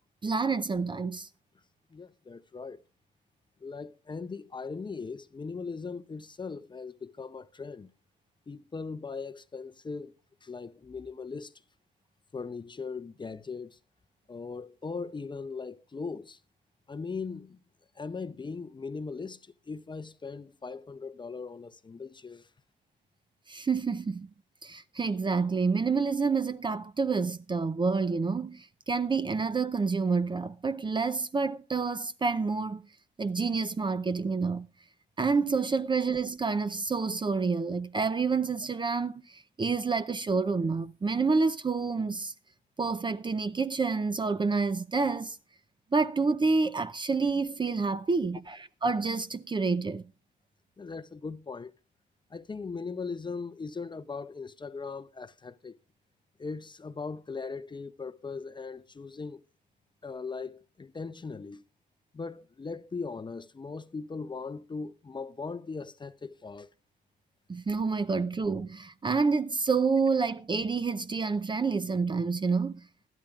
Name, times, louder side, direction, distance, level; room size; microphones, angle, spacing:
voice 1, 0.2-1.3 23.5-24.3 24.6-32.8 33.2-34.7 35.2-42.3 42.8-45.4 45.9-50.0 67.5-72.8, right 4 dB, 25° right, 0.5 m, -28 dB
voice 2, 1.9-2.8 3.6-7.9 8.5-10.1 10.4-11.5 12.3-13.8 14.3-16.4 16.9-17.6 18.0-19.4 19.7-22.4 50.8-51.7 52.3-55.8 56.4-59.4 60.0-61.6 62.1-66.7, left 4 dB, 25° left, 0.6 m, -39 dB
20.0 x 12.0 x 2.4 m
cardioid pair, 90°, 20 cm